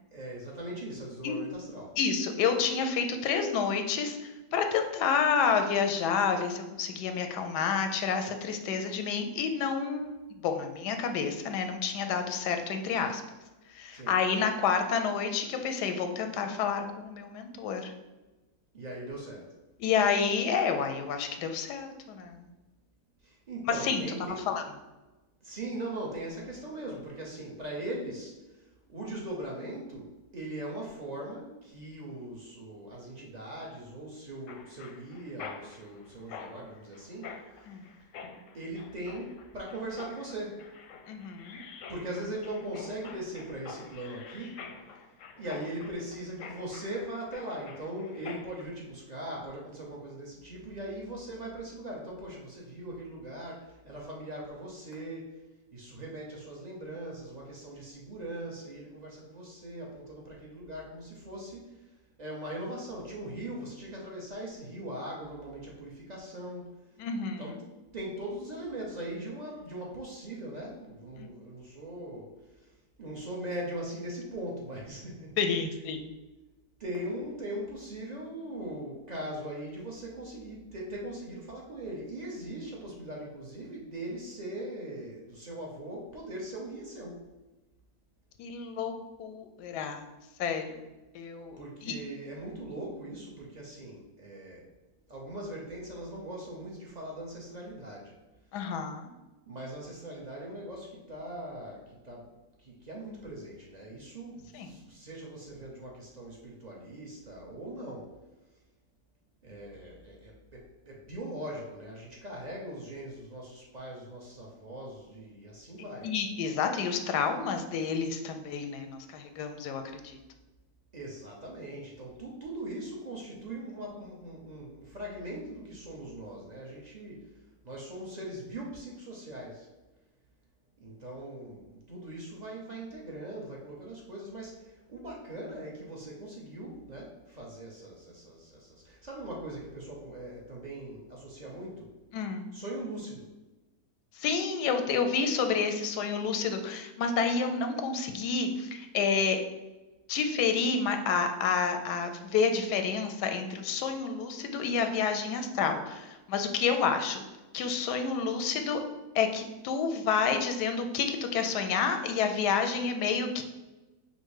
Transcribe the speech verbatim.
É exatamente isso, é o desdobramento astral. Isso, eu tinha feito três noites para tentar viajar, ver se eu conseguia me acalmar, tirar essa tristeza de mim e não, bom, na minha cabeça, né, não tinha dado certo entre aspas. Sim. Aí na quarta noite que eu pensei, vou tentar falar com o meu mentor. E aí deu certo. E aí, é, eu, aí eu acho que deu certo, né? Mas Então, sim, tu tem, tava tem- falando. sim, não, não, tem essa questão mesmo, porque assim, para eles, o desdobramento, ele é uma forma que os, o- as entidades, ou o seu, seu guia, o seu, seu anjo da guarda, vamos dizer assim, ele tem para conversar com você. Uhum. Porque às vezes ele não consegue descer para esse plano aqui, e aí ele precisa que você vá até lá. Então ele pode vir te buscar, pode acontecer alguma coisa desse tipo, e aí você vai para esse lugar. Então, poxa, você viu aquele lugar, era familiar para você, isso remete às suas lembranças, uma questão de segurança, e ele conversa com você, apontando para aquele lugar como se fosse é, uma renovação. Tinha um rio, você tinha que atravessar esse rio, a água normalmente é purificação. Então Uhum. tem todos os elementos aí de uma, de uma possível, né? Eu não sou, eu não sou médium assim nesse ponto, mas Sim, sim. tem um, tem um possível caso aí de você conseguir ter, ter conseguido falar com ele. E existe a possibilidade, inclusive, dele ser, do seu avô, poder ser um guia seu. Que loucura, sério. Eu. Porque é muito louco isso, porque assim, é, algumas vertentes elas não gostam muito de falar da ancestralidade. Aham. Mas a ancestralidade é um negócio que tá, que tá, que, que é muito presente, né? Isso, Sim. seja você vendo de uma questão espiritualista ou não, é, é, é, é biológico, né? A gente carrega os genes dos nossos pais, dos nossos avós e, e assim vai. E, exato, e os traumas deles também, né? Nós carregamos, eu acredito. Exatamente. Então tu- tudo isso constitui uma- um, um- um fragmento do que somos nós, né? A gente, nós somos seres biopsicossociais. Então, tudo isso vai, vai integrando, vai colocando as coisas, mas o bacana é que você conseguiu, né, fazer essas, essas, essas... Sabe uma coisa que o pessoal é, também associa muito? Hum. Sonho lúcido. Sim, eu, eu vi sobre esse sonho lúcido, mas daí eu não consegui é, diferir, ma- a, a, a ver a diferença entre o sonho lúcido e a viagem astral. Mas o que eu acho? Que o sonho lúcido é que tu vai dizendo o que que tu quer sonhar e a viagem é meio que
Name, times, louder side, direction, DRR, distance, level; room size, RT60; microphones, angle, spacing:
voice 1, 0.1-2.0 13.9-14.1 18.7-19.5 23.2-24.5 25.4-37.3 37.6-37.7 38.5-40.6 41.9-44.6 45.4-55.4 55.7-61.9 62.2-67.0 67.4-75.3 76.8-87.2 91.6-94.6 95.1-98.1 99.5-102.3 102.6-108.1 109.4-116.1 120.9-127.3 127.6-129.7 130.8-141.9 142.5-143.2, right 1 dB, 40° right, -3 dB, 0.6 m, -40 dB
voice 2, 2.0-13.2 13.7-17.9 19.8-22.5 23.8-24.0 24.5-24.6 37.7-37.8 41.1-41.6 67.0-67.4 71.2-71.3 75.4-76.1 88.4-88.9 89.2-90.0 90.4-90.8 91.1-92.0 98.5-99.1 104.5-104.7 116.0-120.2 142.1-142.5 144.2-149.4 150.1-157.2 157.5-158.8 159.1-163.4, left 6 dB, 90° left, 6 dB, 1.2 m, -29 dB
Mechanisms, 34.5-48.7, left 5 dB, 65° left, 0.8 m, -47 dB
5.2 x 2.0 x 4.7 m, 1.1 s
omnidirectional pair, 1.7 m